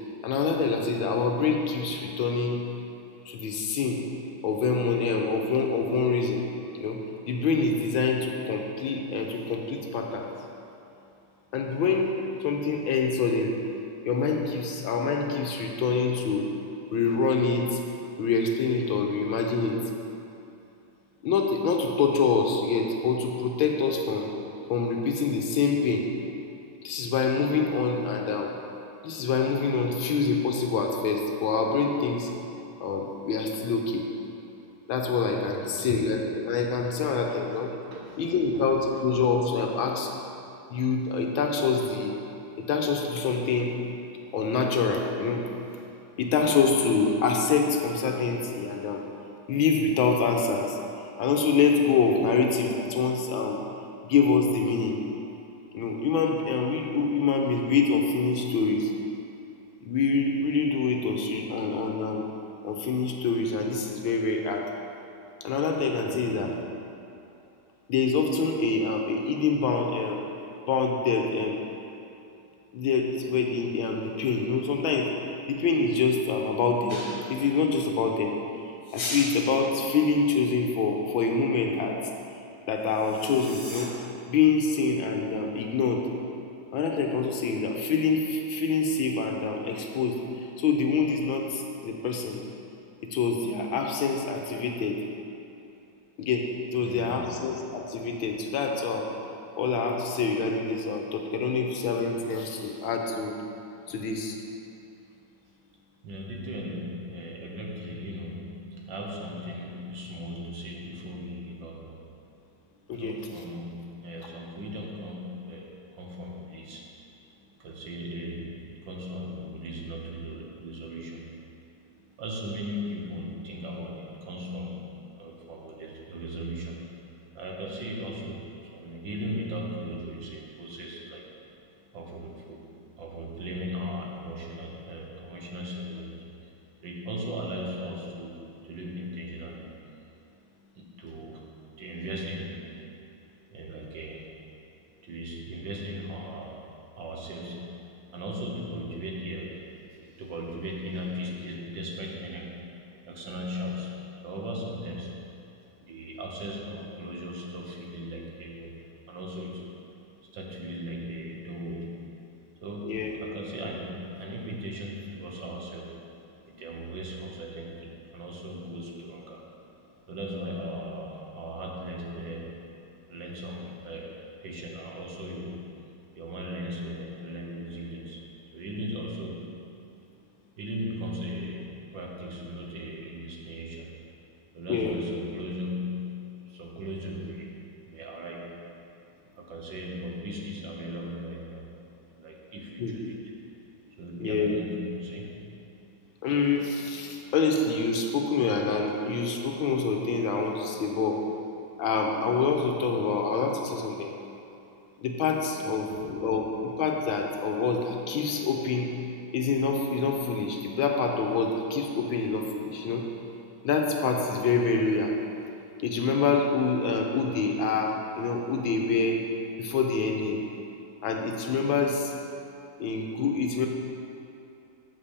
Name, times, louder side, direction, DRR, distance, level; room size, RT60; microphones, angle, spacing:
voice 1, 0.2-2.6 3.3-4.0 4.4-6.4 6.8-7.0 7.3-10.3 11.5-12.1 12.4-13.6 14.0-16.5 16.9-17.8 18.2-19.8 21.2-24.3 24.7-26.1 26.8-28.6 29.0-32.3 32.8-34.1 34.9-37.7 38.2-40.1 40.7-42.2 42.6-43.7 44.3-45.4 46.2-49.0 49.5-50.8 51.2-53.6 54.0-55.0 55.7-58.9 59.8-62.3 62.6-64.7 65.4-66.5 67.9-70.2 70.7-71.6 72.7-75.1 75.5-78.4 78.9-82.0 82.7-83.9 84.3-86.1 86.7-92.4 93.0-95.0 96.2-99.1 99.6-103.3 103.9-104.4 112.9-113.2 162.8-163.1 184.7-185.0 192.8-193.1 194.2-194.6 196.2-201.2 201.8-204.1 205.0-208.9 209.3-213.1 213.6-215.1 215.8-219.2 219.6-220.4 221.0-222.2 222.8-223.7, left 5 dB, 80° left, 2 dB, 1.5 m, -26 dB
voice 2, 35.5-36.0 37.9-38.2 38.5-38.7 38.9-39.0 66.1-66.6 96.8-97.5 106.0-112.1 112.9-116.9 117.6-121.4 122.2-127.1 127.3-131.3 131.9-136.5 136.8-139.7 140.7-141.5 141.8-142.8 143.5-144.3 145.0-147.8 148.1-152.7 153.0-155.2 155.8-159.7 160.3-162.3 162.6-166.0 166.5-169.4 170.1-172.6 173.1-175.7 176.1-178.3 178.5-179.6 180.6-184.0 184.5-187.6 187.9-188.8 189.4-193.2 194.0-195.5 205.6-206.3, equal, 70° right, -1 dB, 1.7 m, -38 dB
sound 1, 76.9-77.5 78.8-79.7, left 2 dB, 55° left, 1.7 m, -35 dB
sound 2, 82.8-83.8, equal, 5° right, 1.0 m, -43 dB
6.5 x 5.5 x 6.7 m, 2.7 s
omnidirectional pair, 2.2 m